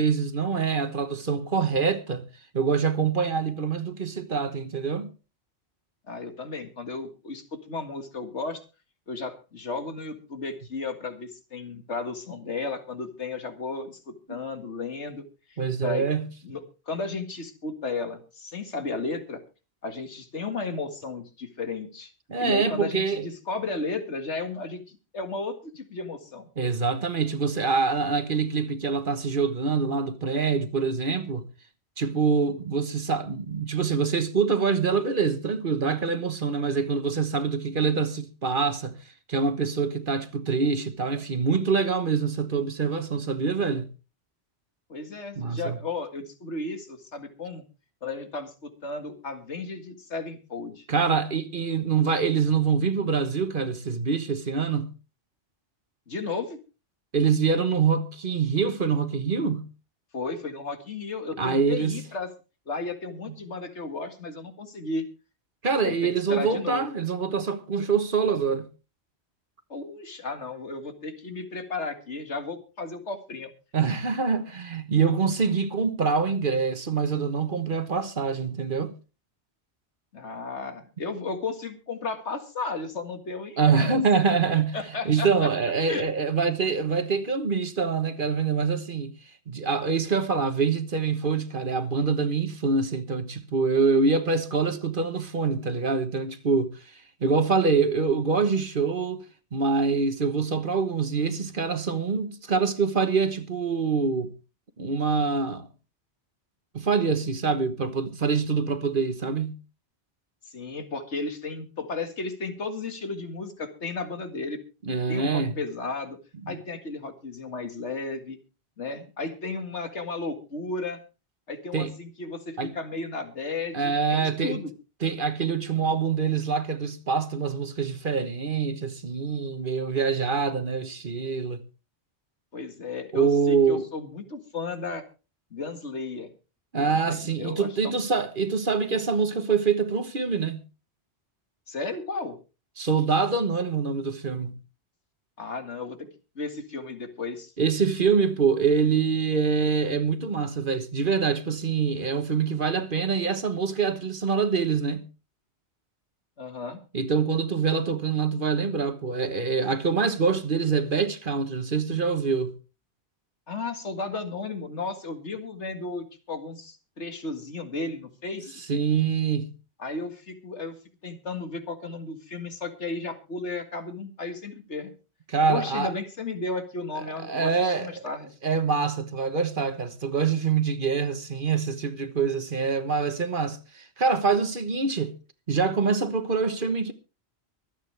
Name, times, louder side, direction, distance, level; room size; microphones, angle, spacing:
voice 1, 0.0-2.3 2.5-5.1 14.3-14.4 15.6-16.3 22.3-23.3 26.6-31.4 32.0-38.9 39.3-43.9 45.4-45.8 50.9-54.9 57.1-59.7 61.4-62.0 65.6-68.7 73.7-78.9 83.6-84.8 85.0-89.1 89.5-96.8 97.2-99.2 99.5-104.3 104.8-105.7 106.7-109.6 114.8-115.5 116.4-116.6 121.7-121.9 122.6-122.7 123.7-124.6 125.0-131.6 133.1-133.8 136.7-140.6 142.8-144.6 147.6-155.1 156.9-162.6 168.7-169.5 175.3-175.9 177.0-178.1 178.4-185.1 185.5-186.9, right 5 dB, 50° right, 1.4 m, -25 dB
voice 2, 6.1-8.6 9.1-15.2 15.5-16.1 16.4-19.4 19.8-22.1 22.4-26.5 44.9-47.6 48.0-50.9 56.1-56.6 60.1-62.3 62.7-65.1 65.8-66.8 69.7-73.5 80.1-84.0 84.6-85.5 85.9-86.1 110.5-114.6 115.1-116.2 116.5-118.4 118.8-121.0 121.5-124.7 132.5-135.0 135.5-136.3 136.8-138.0 141.7-142.4 145.4-146.1 146.4-147.5 156.4-156.8 163.5-168.5 169.8-170.8 171.0-174.9 175.5-178.3, left 3 dB, 85° left, 2.2 m, -34 dB
24.5 x 8.9 x 3.3 m
omnidirectional pair, 1.1 m